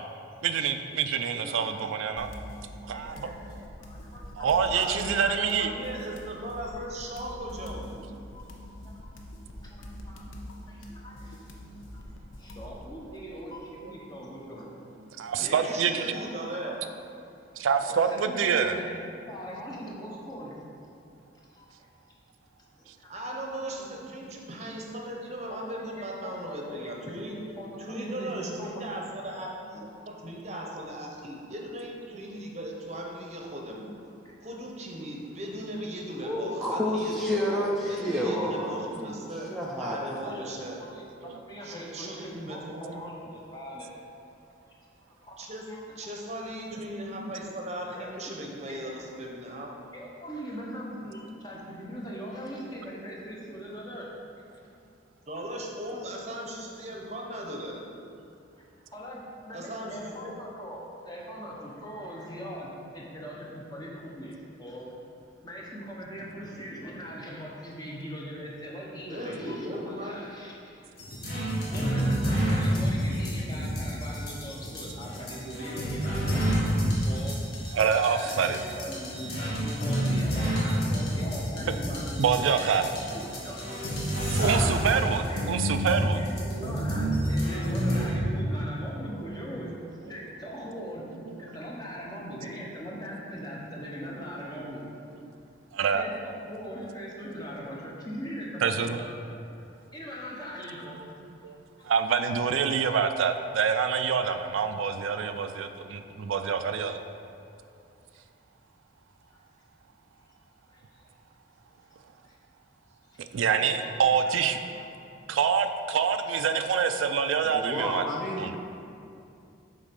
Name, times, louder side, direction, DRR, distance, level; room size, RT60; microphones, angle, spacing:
voice 1, 0.4-2.3 2.8-3.3 4.4-5.7 13.8-13.9 15.2-16.0 17.6-18.8 41.3-41.4 47.1-47.3 77.7-78.6 82.2-82.8 84.1-86.2 95.7-96.1 98.6-99.0 101.4-101.6 101.9-107.0 113.3-114.6 115.3-118.0 118.4-118.6, right 6 dB, 85° right, 8 dB, 0.4 m, -26 dB
voice 2, 1.3-2.2 2.7-3.6 4.5-8.0 15.4-16.8 23.1-27.4 27.8-33.9 34.4-39.5 39.8-40.8 41.6-42.9 45.4-45.6 46.0-49.7 55.3-57.8 59.5-60.3 68.9-70.2, right 1 dB, 35° right, 0 dB, 0.8 m, -38 dB
sound 1, 2.2-12.8, left 1 dB, 90° left, 0.7 m, -44 dB
voice 3, 2.5-3.2 3.8-4.5 6.7-6.8 8.3-8.4 8.8-9.1 9.7-10.3 10.5-11.6 11.9-12.0 12.4-14.7 15.4-15.6 15.9-16.0 16.6-16.8 17.7-20.6 21.5-21.7 22.8-23.1 23.8-23.9 25.5-27.2 27.6-28.8 29.2-29.3 31.0-31.1 37.5-38.1 38.4-38.6 39.1-39.2 40.1-40.4 40.8-43.9 44.6-44.7 45.2-45.8 47.9-48.2 48.6-49.2 49.8-54.1 58.9-59.2 59.5-64.9 65.4-70.8 71.7-76.6 77.0-77.4 78.1-83.7 85.3-85.7 86.1-89.7 90.0-91.0 91.4-94.9 95.9-99.1 99.6-99.7 99.9-101.1 101.8-101.9 109.3-109.4 110.7-111.1 113.1-113.9 114.2-114.9 118.3-118.6, equal, 20° left, -3 dB, 0.9 m, -41 dB
voice 4, 36.2-39.2 39.5-40.0 40.3-40.5 117.5-118.4, left 1 dB, ahead, -5 dB, 0.5 m, -30 dB
sound 2, 71.0-88.1, equal, 55° left, 1.6 m, -29 dB
7.2 x 4.2 x 5.2 m, 2.6 s
head